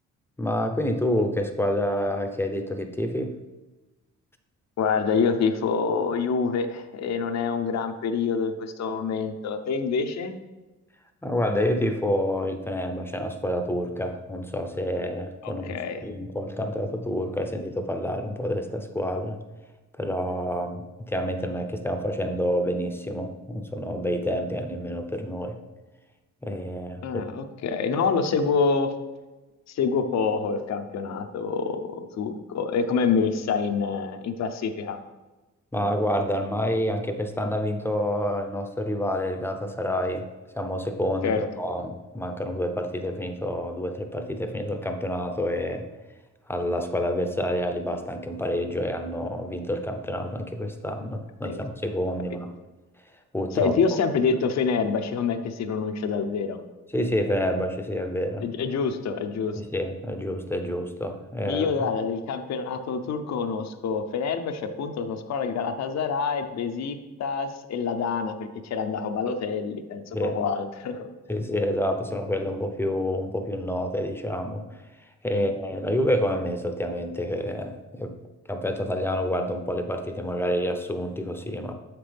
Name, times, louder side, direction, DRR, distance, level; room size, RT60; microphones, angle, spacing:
voice 1, 0.4-3.3 11.2-19.4 20.0-25.6 26.4-27.2 35.7-40.3 40.5-45.8 46.5-52.5 53.3-53.7 56.9-58.5 59.5-61.9 70.1-70.4 71.3-74.6 75.2-78.1 78.5-81.7, equal, 10° left, 6 dB, 0.7 m, -28 dB
voice 2, 4.8-10.4 15.4-16.1 27.0-28.9 29.7-35.0 41.2-41.5 51.5-51.6 53.5-56.6 58.4-59.6 61.5-71.1 75.3-75.5, left 5 dB, 60° left, 7 dB, 0.7 m, -27 dB
7.1 x 5.9 x 3.4 m, 1.2 s
cardioid pair, 90°, 30 cm